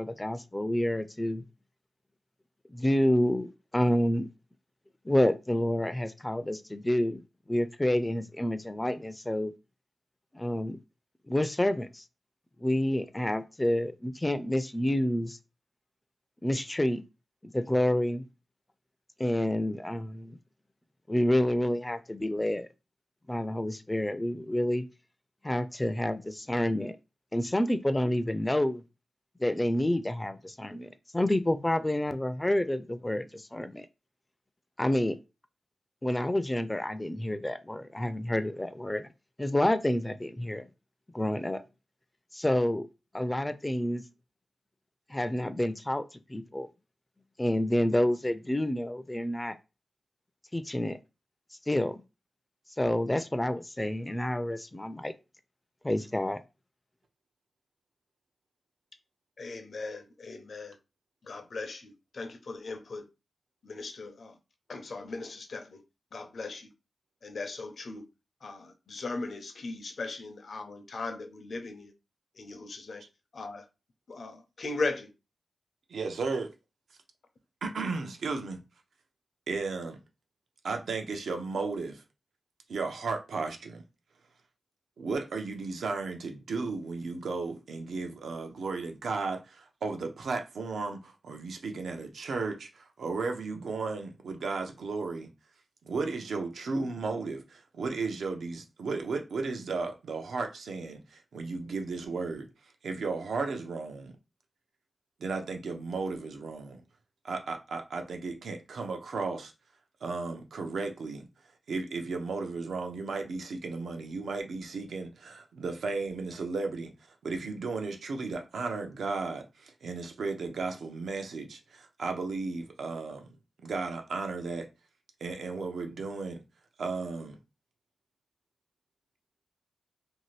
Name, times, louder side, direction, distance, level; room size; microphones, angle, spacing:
voice 1, 0.0-1.4 2.7-4.3 5.1-7.2 7.5-9.5 10.3-10.8 11.3-12.0 12.6-15.4 16.4-17.0 17.4-18.2 19.2-20.4 21.1-22.7 23.3-24.9 25.4-27.0 27.3-28.8 29.4-33.9 34.8-35.2 36.0-39.1 39.4-40.7 41.1-41.6 42.3-42.9 43.1-44.0 45.1-46.7 47.4-49.6 50.5-51.0 51.7-52.0 52.8-55.2 55.8-56.4, left 1 dB, 15° left, 0.3 m, -28 dB
voice 2, 59.4-60.7 61.3-61.9 62.2-63.0 63.7-64.3 64.7-65.6 66.1-66.6 67.2-68.0 68.4-71.9 72.4-73.0 73.4-73.6 74.1-75.1, left 3 dB, 60° left, 0.6 m, -38 dB
voice 3, 75.9-76.5 77.6-78.6 79.5-80.0 80.6-82.0 82.7-83.8 85.0-95.3 95.8-102.5 102.8-104.1 105.2-106.8 107.2-109.5 110.0-111.3 111.7-116.9 117.2-123.3 123.6-124.7 125.2-126.4 126.8-127.4, right 4 dB, 85° right, 0.5 m, -34 dB
2.7 x 2.4 x 3.1 m
wide cardioid pair, 85°, 0 cm